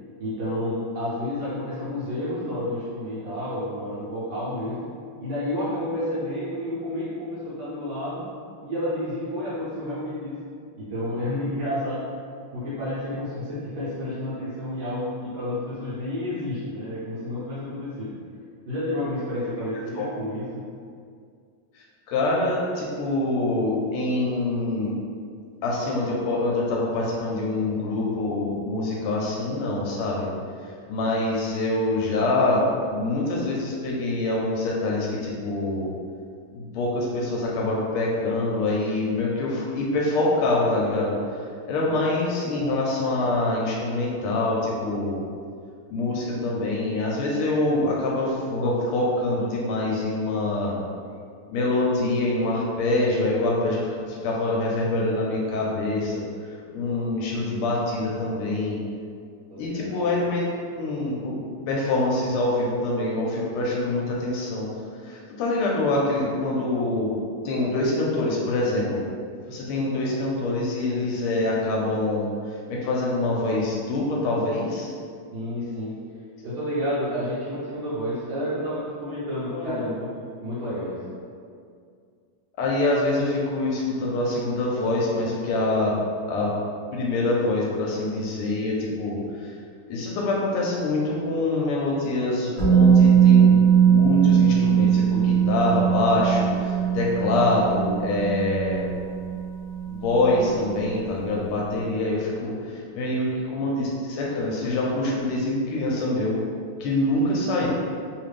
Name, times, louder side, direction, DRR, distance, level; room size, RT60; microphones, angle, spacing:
voice 1, 0.2-4.9 5.2-8.3 8.6-10.4 10.7-12.2 12.5-18.2 18.7-20.7 41.9-42.1 59.5-60.0 75.3-76.0 76.4-81.0, left 1 dB, 70° right, -11 dB, 1.5 m, -30 dB
voice 2, 21.7-24.9 25.6-30.3 30.6-35.9 36.5-41.4 41.7-45.2 45.9-50.8 51.5-58.8 59.6-60.4 60.7-64.7 65.0-67.1 67.4-69.0 69.5-74.9 79.5-79.7 82.6-85.9 86.3-86.5 86.9-89.5 89.9-93.6 93.9-98.9 99.9-106.4 106.8-107.7, left 2 dB, 85° left, -3 dB, 1.5 m, -25 dB
Musical instrument, 92.6-100.5 100.8-100.9, right 8 dB, 30° left, 0.5 m, -20 dB
3.6 x 2.4 x 3.3 m, 2.2 s
omnidirectional pair, 2.4 m